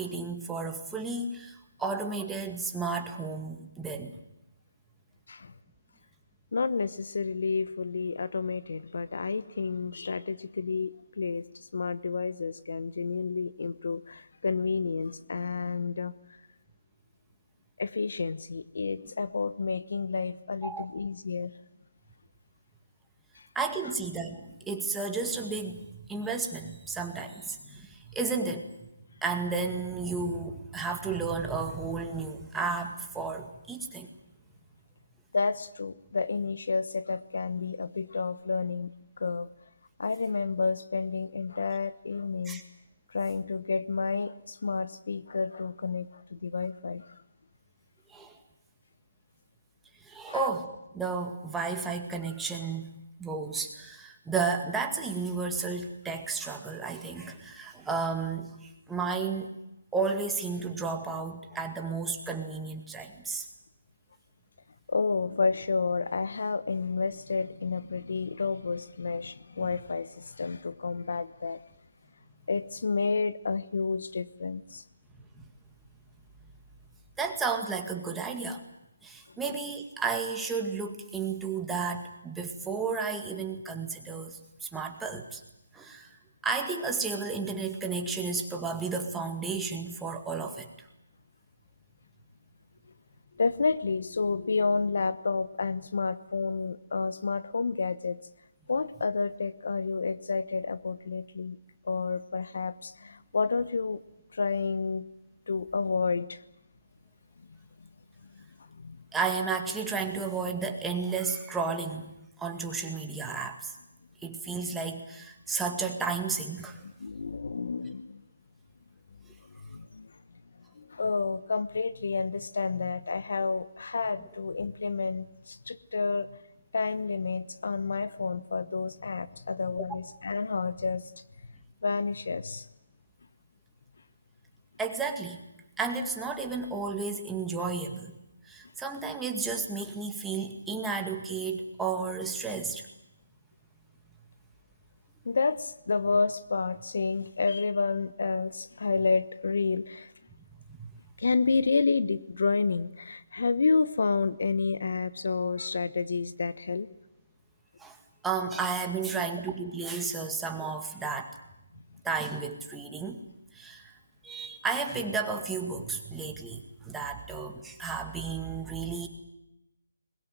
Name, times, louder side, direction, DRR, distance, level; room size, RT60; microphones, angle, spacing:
voice 1, 0.0-4.2 20.6-20.8 23.6-28.7 29.2-34.1 42.5-42.6 48.1-48.4 50.0-59.5 59.9-63.5 69.6-69.7 75.3-75.5 77.2-78.6 79.0-85.4 85.7-86.2 86.4-90.7 109.1-113.8 114.2-116.8 134.8-135.4 135.8-138.2 138.5-142.8 150.7-150.9 157.8-158.0 158.2-161.4 162.0-163.2 163.5-163.9 164.2-169.1, right 4 dB, 5° right, 3 dB, 2.1 m, -33 dB
voice 2, 6.5-16.1 17.8-21.5 35.3-38.9 39.2-39.5 40.0-42.6 43.1-47.0 50.3-50.4 64.9-71.6 72.5-74.8 79.4-79.5 93.4-98.2 98.7-101.6 101.8-104.0 104.3-105.0 105.5-106.4 108.8-109.0 116.8-118.2 119.7-120.1 120.8-126.3 126.7-131.0 131.8-132.7 145.2-150.1 151.2-156.9, left 4 dB, 65° left, 15 dB, 1.1 m, -30 dB
21.5 x 21.0 x 9.3 m, 0.90 s
hypercardioid pair, 160°, 0 cm